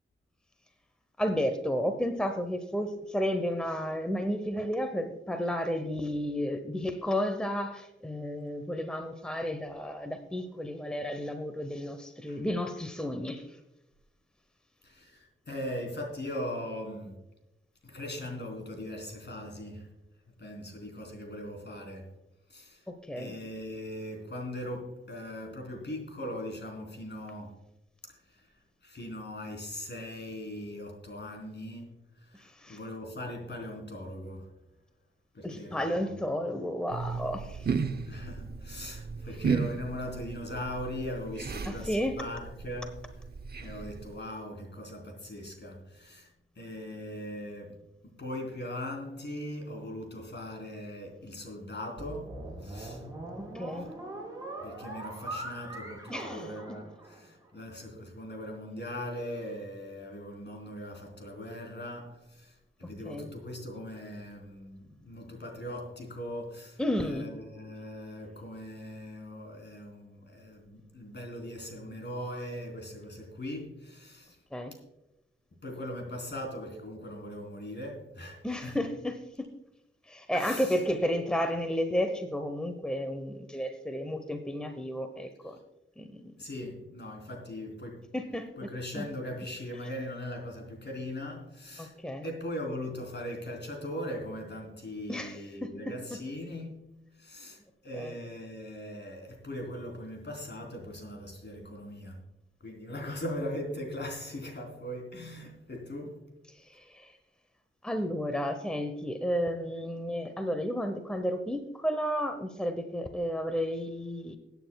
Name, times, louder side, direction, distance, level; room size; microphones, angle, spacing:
voice 1, 1.2-13.6 22.9-23.4 32.3-32.8 35.4-37.7 41.6-42.2 53.4-53.9 56.1-56.5 63.0-63.3 66.8-67.3 74.5-74.7 78.4-79.5 80.1-85.6 86.0-86.3 88.1-88.5 89.0-89.1 91.8-92.2 95.1-96.2 97.9-98.1 106.5-107.1 107.8-114.4, equal, 5° left, 0.8 m, -32 dB
voice 2, 14.8-17.2 17.8-19.9 20.4-22.1 22.5-22.9 23.2-27.6 28.0-34.5 35.3-36.1 38.1-43.0 43.6-46.3 46.6-53.1 53.8-53.9 54.6-74.4 74.7-74.8 75.6-78.8 80.3-80.8 85.5-85.6 86.4-88.2 88.6-92.0 92.2-102.3 102.6-106.3, left 1 dB, 55° left, 3.5 m, -40 dB
sound 1, 36.9-44.2, right 5 dB, 50° right, 0.8 m, -35 dB
sound 2, 52.0-57.5, right 2 dB, 15° right, 4.3 m, -41 dB
22.0 x 9.2 x 2.3 m
wide cardioid pair, 100°, 21 cm